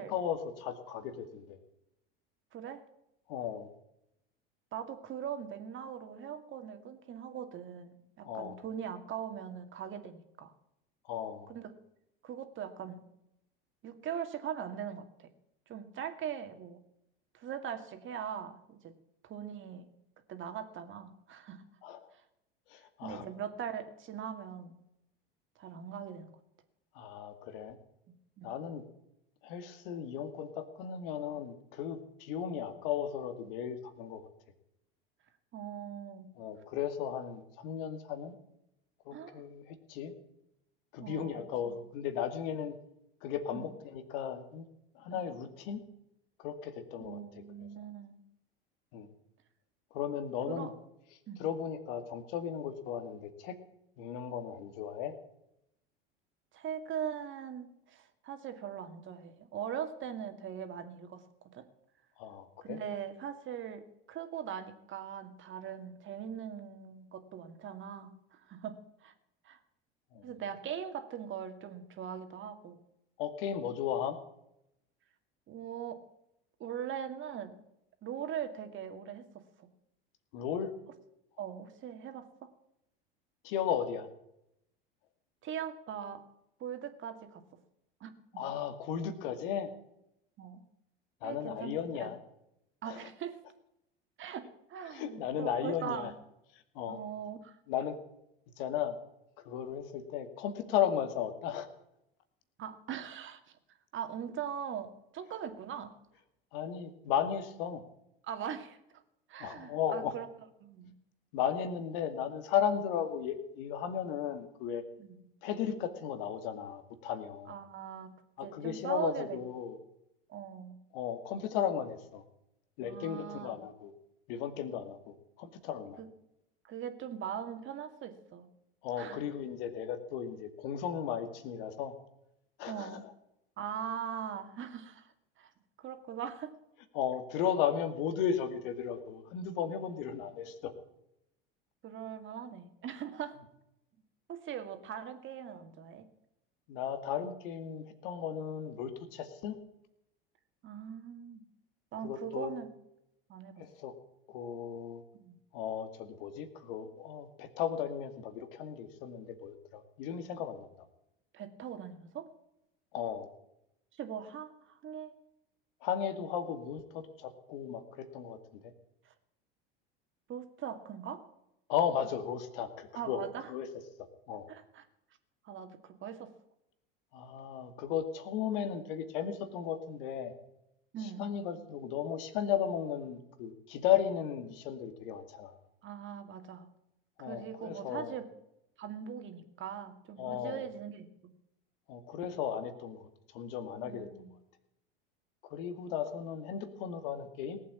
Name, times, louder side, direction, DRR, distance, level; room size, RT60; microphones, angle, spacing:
voice 1, 0.0-1.6 3.3-3.7 8.2-8.6 11.0-11.5 21.8-22.0 22.7-23.2 26.9-27.8 28.4-28.8 29.4-34.2 36.4-38.3 39.1-40.1 40.9-42.8 43.2-44.6 44.9-45.8 46.4-47.2 48.9-49.1 49.9-50.7 51.4-53.6 54.0-55.1 62.2-62.8 70.1-70.2 73.2-74.2 80.3-80.7 83.4-84.1 88.3-89.7 91.2-92.2 92.9-93.0 94.9-96.1 96.7-97.0 97.7-98.0 98.6-99.0 99.4-101.7 106.5-107.8 109.4-110.1 111.3-114.8 115.4-117.5 118.4-119.8 120.9-122.2 122.8-123.9 124.3-126.0 128.8-131.9 132.6-133.1 136.9-140.7 146.7-149.6 152.0-152.5 153.6-153.9 154.3-155.0 155.5-160.7 162.9-163.3 165.8-168.7 171.7-173.7 174.0-174.5 177.1-180.3 181.0-185.6 187.2-188.1 190.2-190.6 191.9-194.1 195.4-197.6, left 9 dB, 65° left, 9 dB, 2.2 m, -35 dB
voice 2, 2.5-2.8 4.7-10.5 11.5-11.7 12.2-13.0 13.8-15.3 15.7-16.8 17.3-18.9 19.2-19.9 20.3-21.7 23.0-24.8 25.6-26.3 28.4-28.5 35.5-36.3 39.1-39.4 41.0-41.4 43.5-43.7 45.1-45.3 47.0-48.1 50.5-50.7 51.3-51.4 56.5-61.7 62.6-69.1 69.4-69.6 70.2-72.8 75.5-76.0 76.6-77.6 78.0-79.3 79.6-79.7 81.4-82.5 85.4-86.2 86.6-87.4 88.0-88.4 90.4-90.6 91.2-91.7 92.0-92.1 92.8-93.4 94.2-96.1 96.9-97.6 102.6-103.4 103.9-105.9 108.3-108.8 109.3-110.3 110.6-111.0 115.0-115.3 117.5-118.2 118.4-119.4 120.3-120.8 122.8-123.6 126.0-126.1 126.6-128.5 129.0-129.3 132.7-133.0 133.6-135.5 135.8-136.5 141.8-143.4 144.3-146.1 150.6-151.4 151.9-152.7 153.3-153.6 155.2-155.4 161.3-162.3 163.9-165.2 169.1-169.2 170.3-171.2 172.9-173.5 174.5-174.8 175.4-176.3 180.9-181.3 185.8-186.7 187.2-188.3 188.8-191.3 193.8-194.3, right 8 dB, 40° right, 7 dB, 2.3 m, -41 dB
18.5 x 8.4 x 8.5 m, 0.81 s
hypercardioid pair, 85°, 30 cm